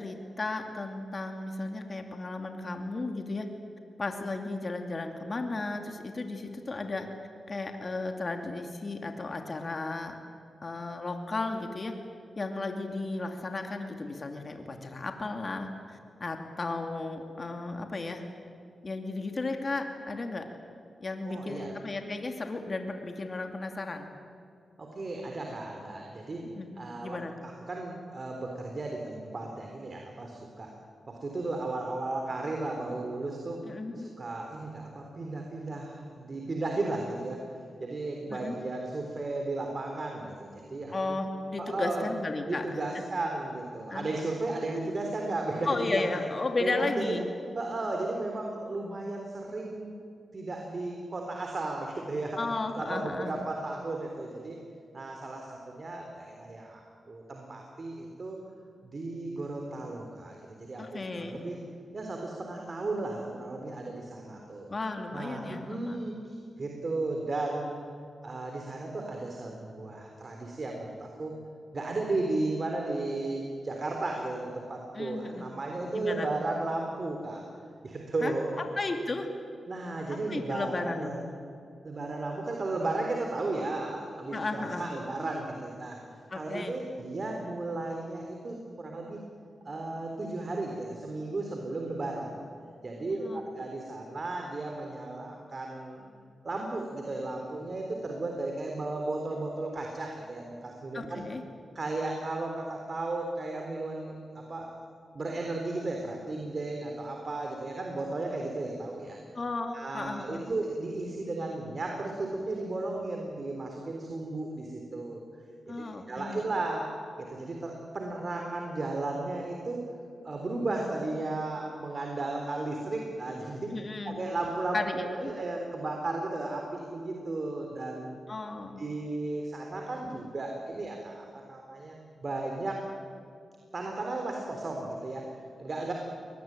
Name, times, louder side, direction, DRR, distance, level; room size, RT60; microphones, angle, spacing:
voice 1, 0.0-3.5 4.0-7.1 7.5-10.1 10.6-11.9 12.4-18.2 18.8-20.4 21.0-24.1 26.4-27.5 33.6-34.1 38.3-38.5 40.9-42.6 43.9-44.1 45.6-47.3 52.4-53.5 60.8-61.4 64.7-66.0 74.9-75.5 75.8-76.3 78.2-78.3 78.8-79.3 80.3-81.4 84.3-84.9 86.3-86.8 93.2-93.5 100.9-101.4 109.3-110.5 115.7-116.4 123.7-124.2 124.7-125.3 128.3-128.8, left 3 dB, 45° left, 4 dB, 2.7 m, -34 dB
voice 2, 21.2-21.7 24.8-26.4 26.8-30.7 31.1-37.5 37.8-41.2 41.6-42.1 42.5-46.2 46.6-47.2 47.6-50.0 50.3-54.6 54.9-56.8 57.1-58.4 58.8-61.6 61.9-64.7 65.1-67.8 68.2-71.4 71.7-77.5 77.8-78.6 79.7-81.2 81.8-86.0 86.3-89.2 89.6-92.4 92.8-96.1 96.4-101.2 101.7-104.7 105.1-109.2 109.7-115.2 115.7-119.8 120.2-123.7 124.0-128.2 128.8-132.8 133.7-135.9, right 2 dB, 50° right, 1 dB, 3.8 m, -34 dB
22.5 x 21.0 x 9.1 m, 2.4 s
cardioid pair, 50°, 0 cm